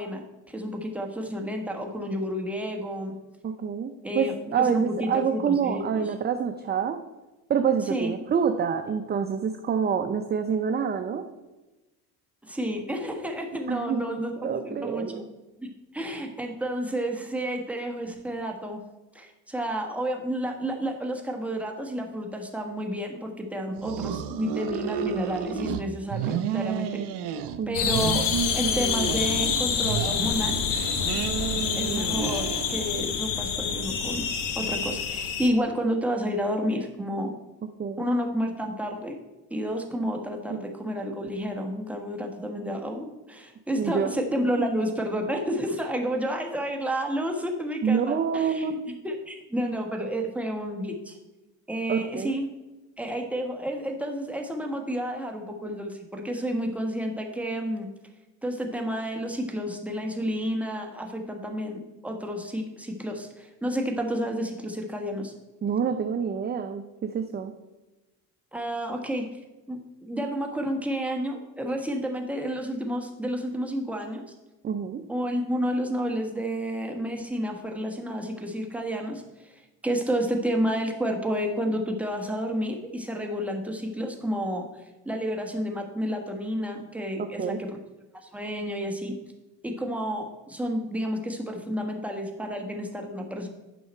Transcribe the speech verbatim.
que es un poquito de absorción lenta, o con un yogur griego, Ok. Pues eh, a que sean un veces poquito hago frutos como avena secos. trasnochada, pero pues eso tiene Sí, fruta, entonces es como, no estoy haciendo nada, ¿no? sí, no, Ay, no, no no estás puedo haciendo mucho. creerlo. Entonces, sí, ahí te dejo este dato. O sea, obvia- la- la- la- los carbohidratos y la fruta están muy bien porque te dan otros vitaminas, minerales y es necesario, claramente. Sí. Pero en temas de control hormonal es mejor que rompas con uno con otra cosa. Igual cuando te vas a ir a dormir, como Ok. uno, no comer tan tarde y dos, como tratar de comer algo ligero, un carbohidrato también de algo. Sí, Está, yo. se tembló la luz, perdón. Estaba como yo, ay, se va a ir la luz en mi casa. No. No, no, pero eh, fue un glitch. Ok. Eh, sí, eh, ahí te dejo. Eh, Entonces, eso me motiva a dejar un poco el dulce, porque soy muy consciente que mm, todo este tema de los ciclos de la insulina afectan también otros ci- ciclos. No sé qué tanto sabes de ciclos circadianos. No, no tengo ni idea. ¿Qué es eso? Ah, ok. Mm, Ya no me acuerdo en qué año, recientemente, en los últimos, de los últimos cinco años, Ujú. o el- uno de los nobles de medicina fue relacionado a ciclos circadianos, que es todo este tema del cuerpo de cuando tú te vas a dormir y se regulan tus ciclos, como la liberación de ma- melatonina, que Ok. es la que proporciona sueño y así, y como son, digamos que súper fundamentales para el bienestar de una persona.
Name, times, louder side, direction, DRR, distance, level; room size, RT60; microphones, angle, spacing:
voice 1, 0.0-3.1 4.0-6.1 7.9-8.1 12.4-15.2 15.6-18.8 19.1-27.0 27.7-28.2 28.5-30.6 31.7-34.3 34.6-37.3 38.0-39.1 39.5-48.7 49.0-51.2 51.7-52.5 53.0-57.9 58.4-65.3 68.5-69.3 69.7-74.2 75.1-79.5 79.8-84.7 85.0-87.7 88.3-89.2 89.6-93.5, equal, 5° right, 2 dB, 1.4 m, -30 dB
voice 2, 3.4-7.0 7.5-11.3 13.7-15.2 27.6-27.8 37.8-38.0 40.5-40.6 43.8-44.1 47.8-48.8 51.9-52.3 65.6-67.5 74.6-75.0 87.2-87.6, right 7 dB, 25° right, 8 dB, 0.6 m, -27 dB
sound 1, 23.7-25.8 26.1-27.6 27.8-29.6 29.8-33.0, right 9 dB, 80° right, 0.8 m, -31 dB
sound 2, 27.7-35.5, left 7 dB, 90° left, 1.1 m, -27 dB
9.3 x 5.7 x 4.4 m, 1.1 s
supercardioid pair, 95°, 40 cm